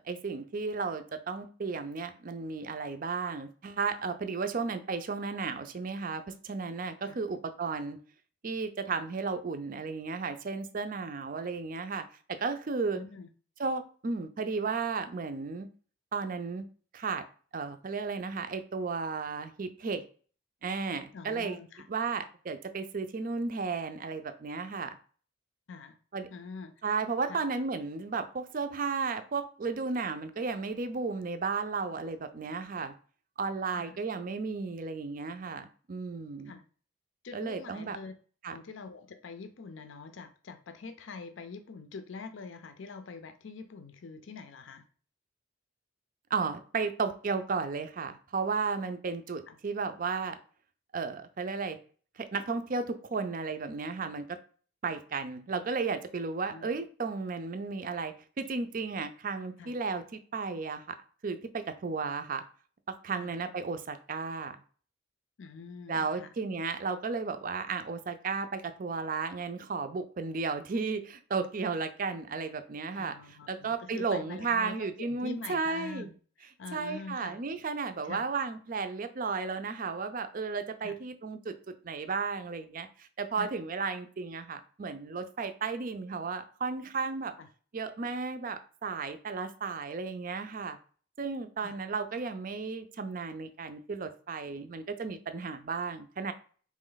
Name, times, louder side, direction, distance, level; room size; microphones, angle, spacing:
voice 1, 0.0-8.0 8.4-13.0 13.6-15.7 16.1-16.6 16.9-17.2 17.5-20.0 20.6-21.6 21.9-25.0 26.1-26.3 26.8-32.9 33.4-36.5 37.3-38.0 38.4-38.6 46.3-50.4 50.9-51.8 52.2-54.4 54.8-61.0 61.2-62.4 63.0-64.6 65.9-73.2 73.5-76.1 76.7-87.3 87.7-90.8 91.2-96.3, right 4 dB, 45° right, 0.4 m, -34 dB
voice 2, 12.9-13.3 21.1-21.9 25.7-26.0 26.3-26.7 27.3-27.4 33.7-34.0 36.4-36.6 37.2-38.1 38.5-44.9 49.5-49.6 56.5-56.7 59.6-59.7 63.1-63.3 65.4-66.3 72.9-77.4 78.0-78.3 80.8-81.0 83.4-83.5 87.4-87.5 91.6-91.8, left 4 dB, 70° left, 0.5 m, -45 dB
4.2 x 3.1 x 3.8 m
head